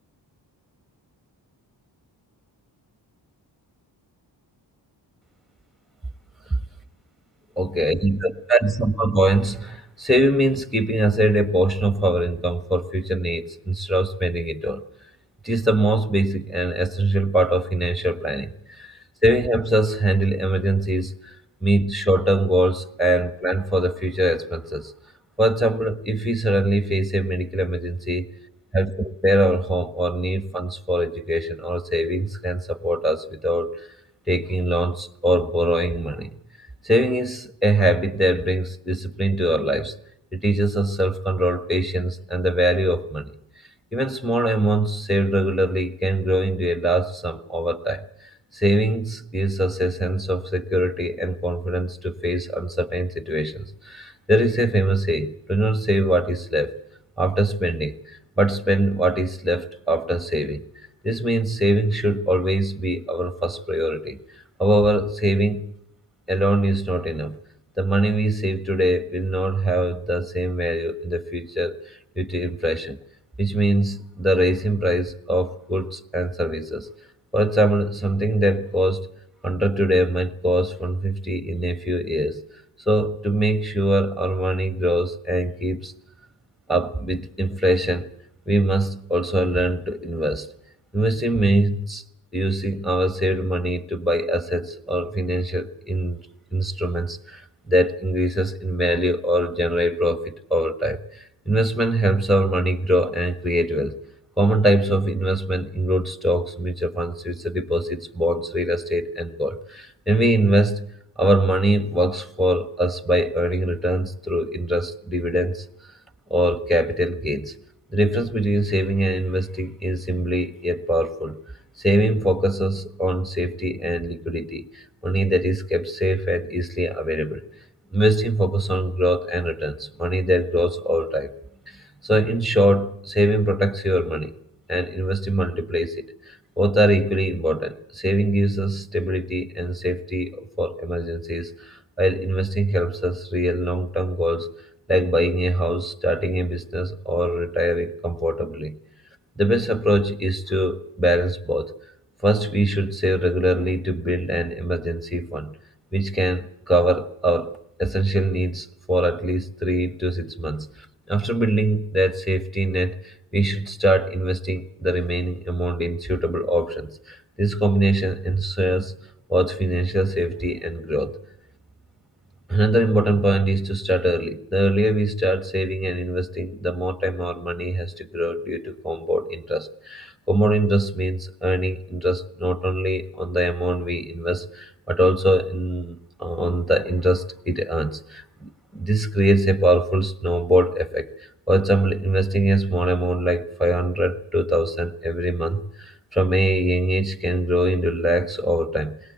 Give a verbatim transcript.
Okay, I need to add some more points. Saving means keeping aside a portion of our income for future needs instead of spending it all. It is the most basic and essential part of financial planning. Saving helps us handle emergencies, meet short term goals, and plan for the future expenses. For example, if we suddenly face a medical emergency, have to repair our home, or need funds for education, our savings can support us without taking loans or borrowing money. Saving is a habit that brings discipline to our lives. It teaches us self control, patience, and the value of money. Even small amounts saved regularly can grow into a large sum over time. Savings gives us a sense of security and confidence to face uncertain situations. There is a famous saying, do not save what is left after spending, but spend what is left after saving. This means saving should always be our first priority. However, saving alone is not enough. The money we save today will not have the same value in the future due to inflation, which means the rising price of goods and services. For example, something that cost one hundred today might cost one hundred fifty in a few years. So, to make sure our money grows and keeps up with inflation, we must also learn to invest. Investing means using our saved money to buy assets or financial in- instruments that increases in value or generate profit over time. Investment helps our money grow and create wealth. Common types of investment include stocks, mutual funds, fixed deposits, bonds, real estate, and gold. When we invest, our money works for us by earning returns through interest, dividends, or capital gains. The difference between saving and investing is simply yet powerful. Saving focuses on safety and liquidity, money that is kept safe and easily available. Investing focuses on growth and returns, money that grows over time. So, in short, saving protects your money and investing multiplies it. Both are equally important. Saving gives us stability and safety for emergencies, while investing helps us real long term goals like buying a house, starting a business, or retiring comfortably. The best approach is to balance both. First, we should save regularly to build an emergency fund, which can cover our essential needs for at least three to six months. After building that safety net, we should start investing the remaining amount in suitable options. This combination ensures both financial safety and growth. Another important point is to start early. The earlier we start saving and investing, the more time our money has to grow due to compound interest. Compound interest means earning interest not only on the amount we invest but also in, on the interest it earns. This creates a powerful snowball effect. For example, investing a small amount like five hundred to one thousand every month from a young age can grow into lakhs over time.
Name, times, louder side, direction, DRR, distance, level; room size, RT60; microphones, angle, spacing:
voice 1, 7.6-14.9 15.4-21.4 21.6-24.9 25.4-28.3 28.7-33.7 34.3-36.3 36.8-39.9 40.3-43.4 43.9-56.8 57.2-60.6 61.0-64.2 64.6-65.6 66.3-67.4 67.8-73.0 73.4-76.9 77.3-79.1 79.4-82.4 82.9-85.9 86.7-88.1 88.5-90.5 90.9-92.0 92.3-96.2 96.5-104.0 104.4-110.8 111.2-115.6 116.3-117.5 117.9-121.4 121.8-127.4 127.9-131.3 131.7-134.3 134.7-144.5 144.9-148.8 149.4-151.7 152.2-155.6 155.9-160.7 161.1-169.0 169.3-171.2 172.5-191.1 191.5-199.0, right 1 dB, ahead, 10 dB, 1.3 m, -23 dB
21.0 x 18.5 x 8.1 m, 0.76 s
wide cardioid pair, 110°, 43 cm